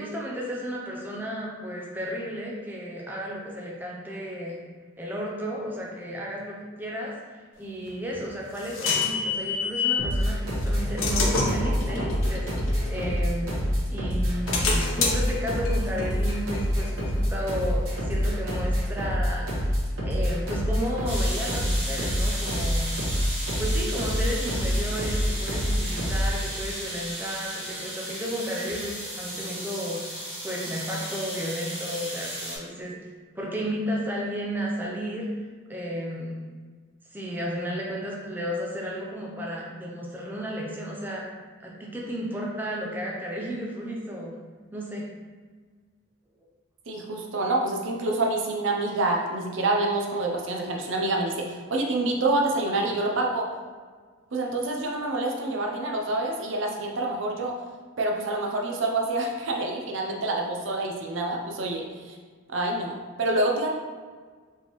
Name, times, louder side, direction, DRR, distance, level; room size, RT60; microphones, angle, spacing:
voice 1, 0.0-4.6 5.0-13.5 13.9-19.7 20.0-22.9 23.6-33.0 33.3-36.3 37.1-41.3 41.6-44.3 44.7-45.1, equal, 10° right, -3 dB, 0.5 m, -33 dB
sound 1, 7.9-10.1 10.6-13.7 14.1-17.6, left 4 dB, 75° left, 0.7 m, -29 dB
sound 2, 10.0-26.3, equal, 85° right, 1.4 m, -26 dB
sound 3, 21.1-32.6, right 1 dB, 30° right, 1.2 m, -35 dB
voice 2, 46.9-53.5 54.3-57.5 58.0-62.2 62.5-63.7, right 2 dB, 70° right, 0 dB, 0.6 m, -27 dB
4.2 x 3.5 x 3.0 m, 1.5 s
head